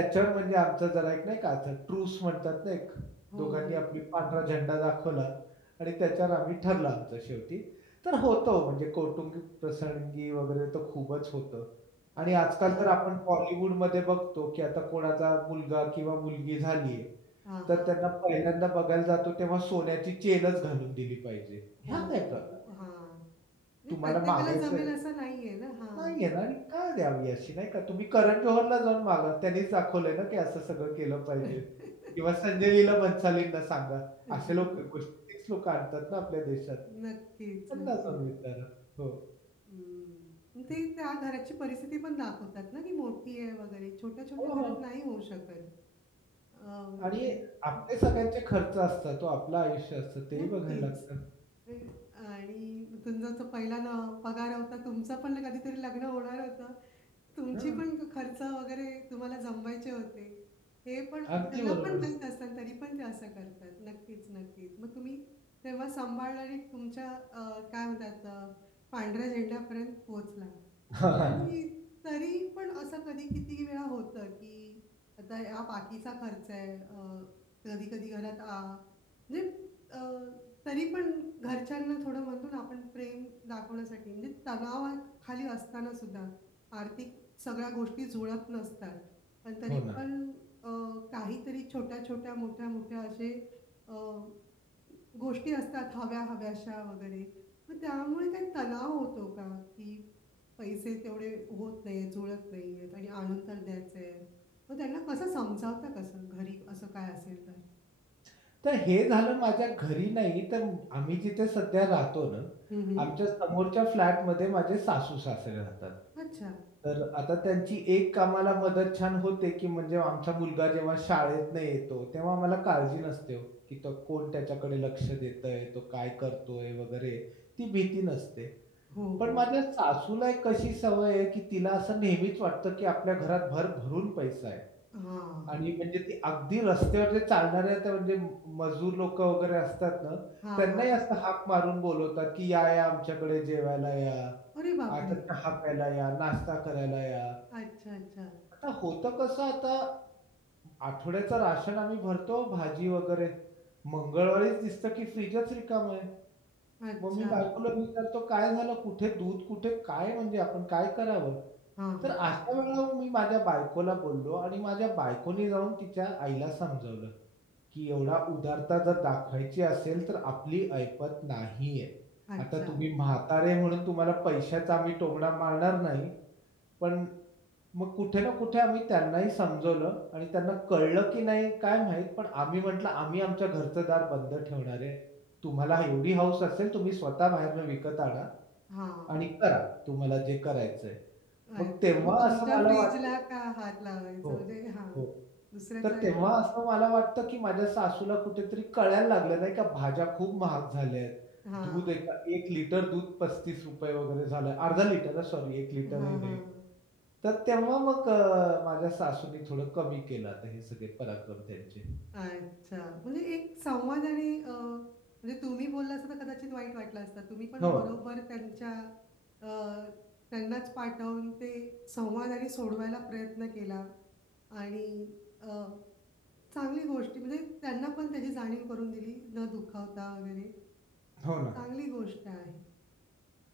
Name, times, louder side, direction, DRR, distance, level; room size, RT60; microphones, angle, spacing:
voice 1, 0.0-3.0 3.4-5.3 5.8-7.6 8.0-11.6 12.2-17.0 17.7-21.6 21.9-22.4 23.9-24.9 26.0-31.6 32.2-34.0 34.3-35.0 35.3-36.8 37.7-38.7 39.0-39.2 44.4-44.8 47.0-47.3 47.6-50.0 50.3-51.2 57.5-57.8 61.3-62.0 70.9-71.5 89.7-89.9 108.6-112.5 113.0-115.9 116.8-123.4 123.8-127.2 127.6-128.5 129.2-134.6 135.5-140.2 140.6-144.3 144.9-145.0 145.3-147.3 148.6-149.9 150.8-153.3 153.8-156.1 157.0-161.4 162.0-167.1 167.8-171.9 172.7-176.1 176.8-177.1 177.7-185.0 185.4-188.3 189.1-191.0 191.6-192.9 194.2-194.4 195.0-195.1 195.8-201.1 201.6-206.4 207.2-211.9 217.6-217.8 231.2-231.5, right 2 dB, 20° right, 0 dB, 0.4 m, -30 dB
voice 2, 3.3-3.9 12.1-13.0 17.4-18.0 21.8-23.2 23.8-26.2 31.4-32.1 34.3-34.8 36.9-38.2 39.7-45.7 46.5-47.3 50.3-50.9 51.7-56.7 57.4-60.4 60.9-65.2 65.6-68.5 68.9-70.6 71.2-71.7 72.0-74.8 75.2-77.3 77.6-78.8 79.3-79.4 79.9-80.4 80.7-85.0 85.2-86.3 86.7-87.1 87.4-89.0 89.4-93.4 93.9-94.3 95.1-97.3 97.7-100.0 100.6-104.2 104.7-107.6 112.7-113.1 116.1-116.6 128.9-129.4 134.9-135.6 140.4-140.9 144.5-145.2 147.5-148.4 156.8-157.5 161.8-162.3 172.3-172.8 188.7-189.2 191.5-195.0 195.5-196.1 201.4-202.0 205.8-206.7 212.1-214.8 215.2-218.9 219.4-219.9 220.3-223.9 224.5-225.1 225.4-225.8 226.5-230.5 231.5-232.6, equal, ahead, -1 dB, 0.7 m, -39 dB
4.4 x 3.9 x 2.6 m, 0.74 s
head